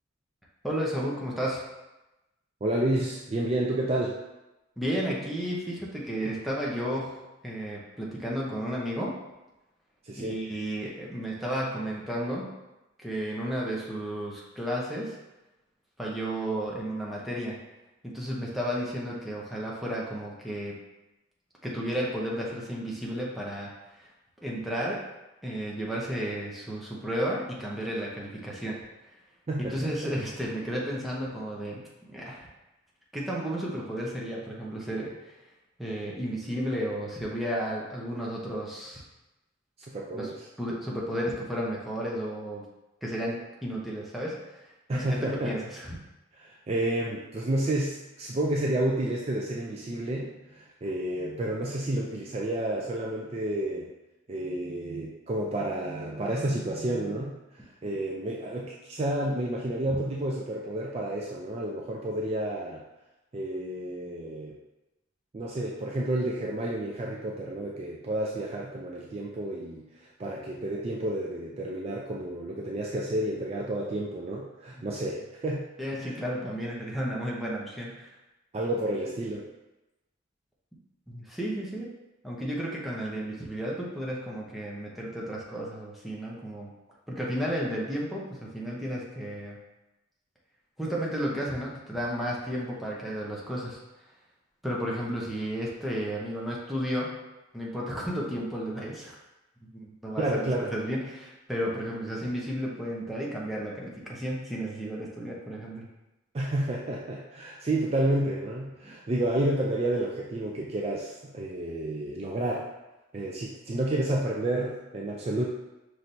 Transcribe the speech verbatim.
Hola Saúl, ¿cómo estás? Hola Luis, bien, bien, ¿tú qué tal? Bien, aquí fíjate que estaba yo eh, platicando con un amigo Sí, sí. y me estaba comentando que en una de sus clases falló en una materia. Entonces me estaba diciendo que ojalá fuera como que, que tuviera el poder de hacerse invisible para entrar, eh, llevarse su, su prueba y cambiarle la calificación. Y entonces este, me quedé pensando como de... "Ah, ¿qué tan buen superpoder sería, por ejemplo, ser eh, invisible o si hubiera algunos otros pues, Superpoderes. pude- superpoderes que fueran mejores o que serían inútiles, ¿sabes? No sé, ¿tú qué piensas? Eh, pues no sé, s- supongo que sería útil este de ser invisible, eh, pero no sé si lo utilizaría solamente eh, como para, para esta situación, ¿no? Eh, me- a lo que quizá me imaginaría otro tipo de superpoder para eso, ¿no? A lo mejor podría, eh, no sé, por ejemplo, el de Hermione en Harry Potter, ¿no? De que puedas viajar como en el tiempo y para que te dé tiempo de, de terminar como lo que tenías que hacer y entregar todo a tiempo, ¿no? No sé, Sí, sí, claro, también sería una muy buena opción. algo por el estilo. Sí, sí, sí. Aunque yo creo que con el de invisibilidad, pues podrías como que meterte otras cosas o así, ¿no? Como, porque al final el del tiempo, pues al final tienes que, justamente lo que hace, ¿no? Que te da más tiempo para que hagas las cosas. Pero, por ejemplo, si este amigo no estudió, no importa cuánto tiempo le des, no va a hacer Claro, las claro. cosas bien. Pero, por ejemplo, si es invisible, puede entrar y cambiar la calificación sin necesidad de estudiar, por ejemplo. Sí, totalmente, ¿no? Digo, ahí dependería del objetivo que quieras eh, lograr. Eh, si, si no quieres aprender en absoluto,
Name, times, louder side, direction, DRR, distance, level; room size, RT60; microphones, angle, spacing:
voice 1, 0.6-1.7 4.8-9.2 10.2-12.5 13.0-15.2 16.0-17.6 18.0-20.7 21.6-24.1 24.4-25.0 25.4-28.8 29.6-31.8 32.1-32.5 33.1-35.3 35.8-39.0 40.1-40.3 40.6-42.6 43.0-45.2 45.4-45.9 74.7-74.8 75.8-78.1 81.1-81.9 82.2-86.7 87.1-89.6 90.8-93.8 94.6-97.1 97.5-99.2 99.6-105.9 108.8-108.9, equal, ahead, -5 dB, 0.7 m, -33 dB
voice 2, 2.6-4.2 6.2-6.3 10.0-10.4 29.5-30.1 39.8-40.5 44.9-45.6 46.4-53.9 54.3-62.8 63.3-64.6 65.3-75.7 76.0-76.1 78.5-79.5 100.2-100.7 106.3-112.7 113.1-115.4, right 1 dB, 30° right, -3 dB, 0.3 m, -30 dB
5.8 x 3.2 x 2.7 m, 0.99 s
head